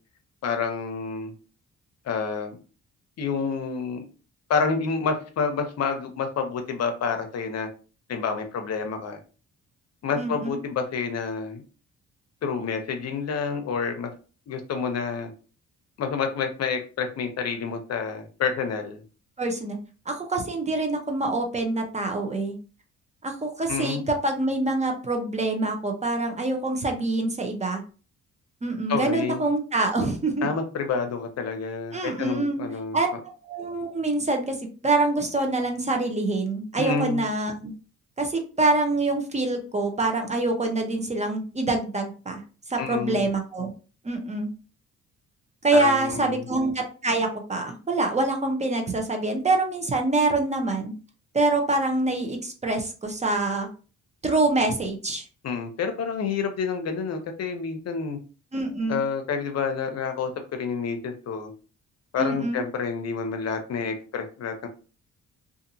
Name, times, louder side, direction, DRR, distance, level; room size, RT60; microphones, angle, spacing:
voice 1, 0.4-1.3 2.0-2.6 3.2-4.0 4.5-7.7 8.1-9.2 10.0-11.6 12.4-14.1 14.5-15.3 16.0-19.0 23.7-24.0 28.9-29.4 30.4-33.0 36.8-37.2 42.8-43.3 45.7-46.5 55.4-58.2 58.9-61.5 62.1-64.7, left 5 dB, 55° left, 6 dB, 0.7 m, -28 dB
voice 2, 10.2-10.5 19.4-19.8 20.1-22.6 23.2-27.8 28.6-30.5 31.9-32.6 32.9-33.1 33.5-34.6 34.8-37.7 38.2-42.4 42.7-43.7 44.0-44.5 45.6-50.9 51.3-53.7 54.2-55.2 58.5-59.0 62.2-62.6, right 2 dB, 25° right, 4 dB, 0.6 m, -25 dB
2.7 x 2.5 x 2.6 m, 0.36 s
cardioid pair, 90°, 30 cm